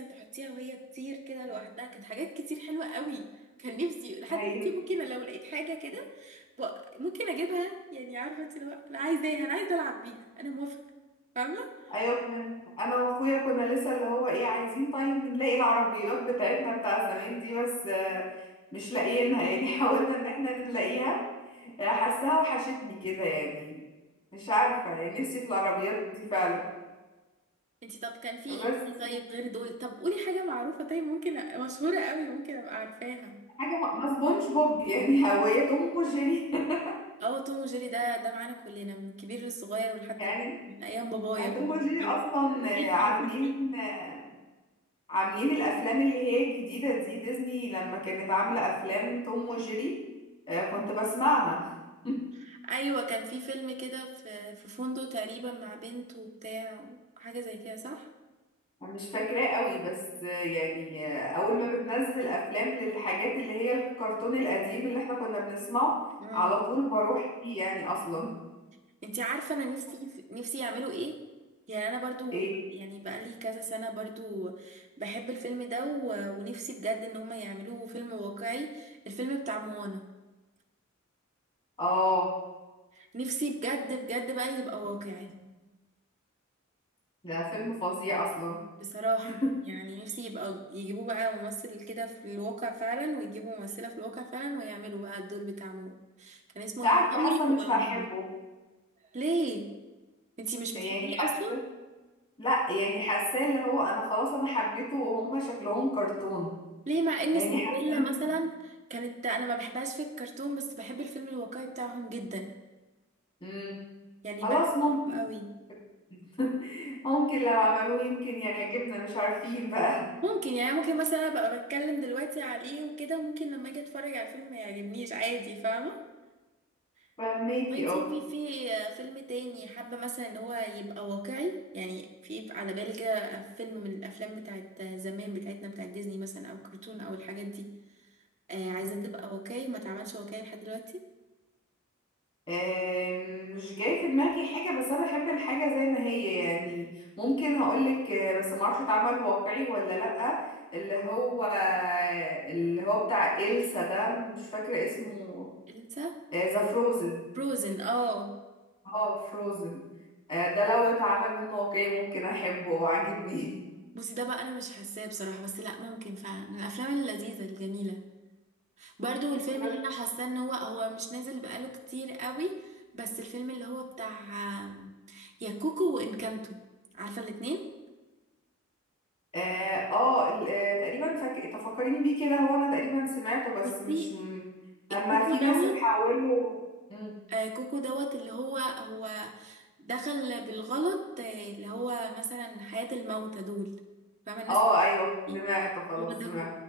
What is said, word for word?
تحطيها وهي تطير كده لوحدها، كانت حاجات كتير حلوة قوي. كان نفسي لحد دلوقتي ايوه. ممكن لو لقيت حاجة كده ب- ممكن اجيبها، يعني عارفة انت لو انا عايزاها، انا عايزة العب بيها، انا موافقة. فاهمة؟ ايوه فهمت. انا واخويا كنا لسه اللي هو ايه عايزين طيب نلاقي العربيات بتاعتنا بتاع زمان دي، بس آه، مش لاقيينها يعني. حاولنا ان احنا نلاقيها. آه، حاساها وحشتني كده يعني. مش عارفة يعني، نفسي في العربيات دي فعلا. انت طب كان في بس ايه طيب غير دول؟ طب قولي حاجة معروفة طيب، ممكن أ- مشهورة قوي ممكن ابقى عارفاها. حاجة ما ما سبونج بوب يعني، هواية توم وجيري. اه توم وجيري ده ده معانا كلنا من الكبير للصغير ولحد يعني من ايام بابايا توم كمان. وجيري اصلا آه، عاملين آه، عاملين الافلام اللي هي الجديدة دي. ديزني لما كانت عاملة افلام توم وجيري آه، كنت بسمعها. ايوه كان في فيلم كده في في فندق تقريبا مع بنته وبتاع، حاجه زي كده صح؟ أنا مش فاكراه قوي، بس آه، يعني آه، اول ما بتنزل افلام للحاجات اللي هي الكرتون القديم اللي احنا كنا بنسمعه على امم طول بروح فيه يعني اصلا. انت عارفه انا نفسي نفسي يعملوا ايه؟ يعني انا برضو ايه. يعني بقالي كذا سنه برضو بحب الفيلم ده و... ونفسي بجد ان هم يعملوه فيلم واقعي، الفيلم بتاع موانا. اه. نفسي بجد بجد بقى يبقى واقعي ده فيلم فظيع اصلا. بصراحة. يعني نفسي يبقى يجيبوا بقى ممثل كده في الواقع فعلا، ويجيبوا ممثلة في الواقع فعلا، ويعملوا بقى الدور بتاع مو. كان اسمه مش عارفة، حاسة عمي مش وأمير. هحبه. ليه؟ انتي مش يعني بتحبيه حاسة. اصلا؟ لا يعني حاساه اللي هو انا خلاص انا حبيته وهم شكلهم كرتون. ليه مع ان يعني سندريلا حاسه. مثلا كانت انا ما بحبهاش في الكرتون، بس بحب الفيلم الواقعي بتاعهم جدا. امم. يعني خلاص بحبهم ممكن. قوي. ممكن لو عملوه يمكن يعجبنا، مش عارفين بقى. ممكن يعني ممكن مثلا ابقى بتكلم دلوقتي عليه وكده، ممكن لما اجي اتفرج على الفيلم ما يعجبنيش عادي، فاهمة؟ فهميكي وانتي اه. في في فيلم تاني حابة مثلا ان هو يبقى واقعي؟ يعني في على بالي كده فيلم من الافلام بتاعت زمان بتاعتنا بتاعت ديزني مثلا او كرتون او الحاجات دي، آه عايزة تبقى واقعي ما تعملش واقعي لحد دلوقتي. آم، مش جاي في دماغي حاجة، بس أنا بحب الحاجة زي ما هي يعني. ممكن هقولك آه، بس معرفش اتعمل واقعي ولا لأ. اللي هو اللي هو بتاع إلسا ده، مش فاكرة اسمه. انسى. ذا فروزن. فروزن اه. اه فروزن. ده لو اتعمل منه واقعي ممكن أحبه وعاجبني. بصي ده بقى انا مش حاساه بصراحة، بس لا ممكن فعلا من الافلام اللذيذة الجميلة. برضو الفيلم اللي انا حاساه ان هو هو مش نازل بقاله كتير قوي، بس الفيلم اللي هو بتاع يا كوكو وانكانتو، عارفة الاتنين؟ اه آه، ال- آه، تقريبا فاكر تفكريني بيه كده. هو انا تقريبا سمعته بس مش بصي م- لما الكوكو في ناس دوت اتحولوا. مم. آه كوكو دوت اللي هو هو دخل بالغلط، آه اللي هو مثلا حياة الموتى دول، فاهمة الناس اه ايوه دي؟ سمعته، هو خلاص ده. سمعته.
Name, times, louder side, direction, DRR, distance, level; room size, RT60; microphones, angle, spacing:
voice 1, 0.0-3.3 3.6-10.8 11.3-11.7 27.8-28.7 29.0-33.4 37.2-40.4 40.7-41.7 42.0-42.1 42.5-43.5 50.7-50.8 52.6-58.1 66.2-66.5 69.0-71.2 71.7-72.4 72.7-80.0 83.0-85.3 88.8-98.1 99.1-99.7 100.4-101.6 106.9-112.5 114.2-114.7 115.1-115.5 120.2-126.0 127.7-137.7 138.5-141.1 155.7-156.2 157.4-158.3 163.9-168.0 168.8-176.6 177.0-177.7 183.6-184.1 184.9-185.8 187.3-193.7 194.3-194.6 195.3-195.4 196.0-196.5, right 2 dB, 35° right, 3 dB, 1.3 m, -35 dB
voice 2, 4.3-4.6 11.9-18.3 18.7-21.2 21.6-23.8 24.3-26.6 28.5-28.7 33.6-36.9 40.2-40.6 41.4-44.2 45.1-50.0 50.5-51.7 52.0-52.3 58.8-66.0 66.3-68.4 72.3-72.5 81.8-82.3 85.2-85.3 87.2-88.6 89.2-89.5 96.8-98.3 100.7-101.6 102.4-106.5 107.3-108.2 113.4-113.8 114.4-115.2 116.1-120.0 127.2-128.1 138.8-139.1 142.5-146.9 147.2-150.4 150.7-155.5 156.3-157.3 158.8-159.8 160.3-163.6 169.5-169.7 179.3-184.4 184.9-186.6 186.9-187.1 194.5-196.5, equal, 25° left, -5 dB, 4.5 m, -29 dB
22.5 x 9.3 x 2.5 m, 1.1 s
head